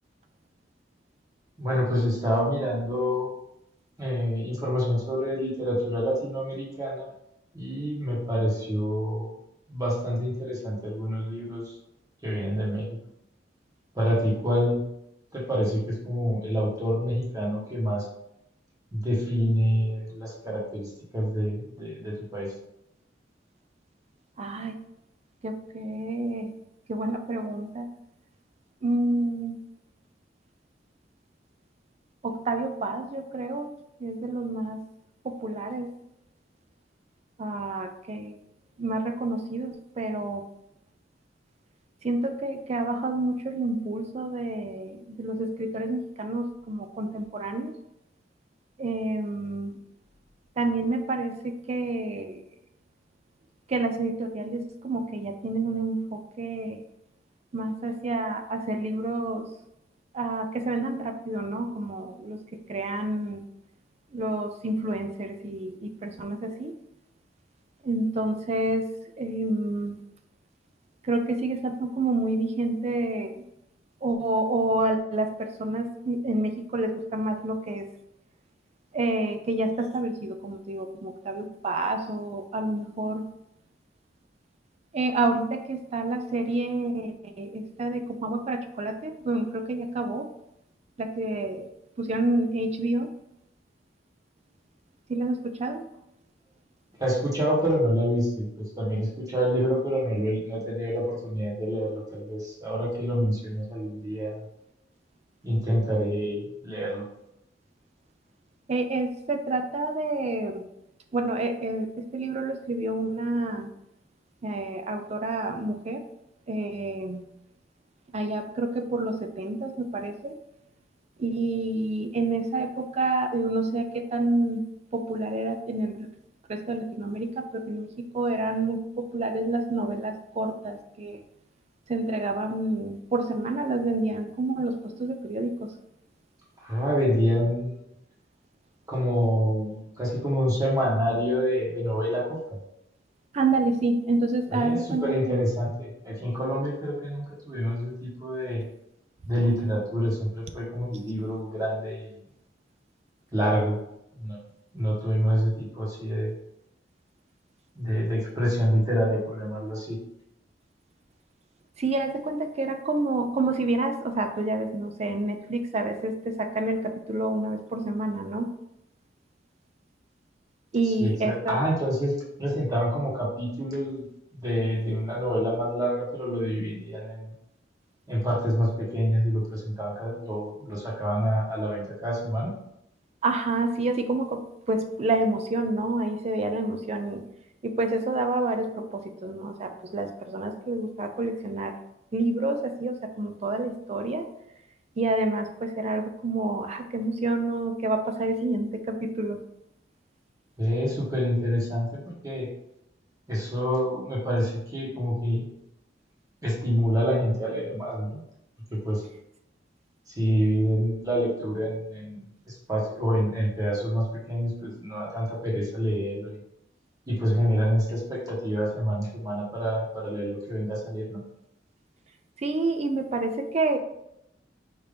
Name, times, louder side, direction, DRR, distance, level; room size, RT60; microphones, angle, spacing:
voice 1, 1.6-3.3 4.0-7.1 7.5-9.4 9.7-11.8 12.2-13.0 13.9-14.8 15.3-18.1 18.9-22.5 97.0-104.4 105.4-107.0 136.6-137.8 138.9-142.6 144.5-148.6 149.2-152.2 153.3-153.8 154.2-154.4 154.7-156.4 157.7-160.0 171.0-174.1 174.3-177.3 178.1-182.5 200.6-202.5 203.3-205.5 206.4-208.2 208.7-209.0 210.1-216.4 217.1-221.2, equal, 20° right, -4 dB, 1.3 m, -27 dB
voice 2, 24.4-24.8 25.4-26.5 26.9-27.9 28.8-29.5 32.2-33.7 34.0-34.8 35.2-35.9 37.4-38.3 38.8-40.5 42.0-47.7 48.8-49.8 50.6-52.4 53.7-56.8 57.5-59.5 60.1-63.4 64.1-66.7 67.8-68.9 69.2-70.0 71.0-73.3 74.0-77.9 78.9-83.3 84.9-90.3 91.0-91.7 92.0-93.1 95.1-95.9 108.7-110.6 111.1-113.7 114.4-116.0 116.5-117.2 118.1-120.4 121.2-124.6 124.9-126.1 126.5-131.2 131.9-135.7 143.3-145.4 161.8-168.5 170.7-171.6 183.2-187.3 187.6-191.8 192.1-194.3 195.0-199.4 222.4-223.8, right 2 dB, 35° right, 7 dB, 0.4 m, -28 dB
5.1 x 2.8 x 3.3 m, 0.79 s
head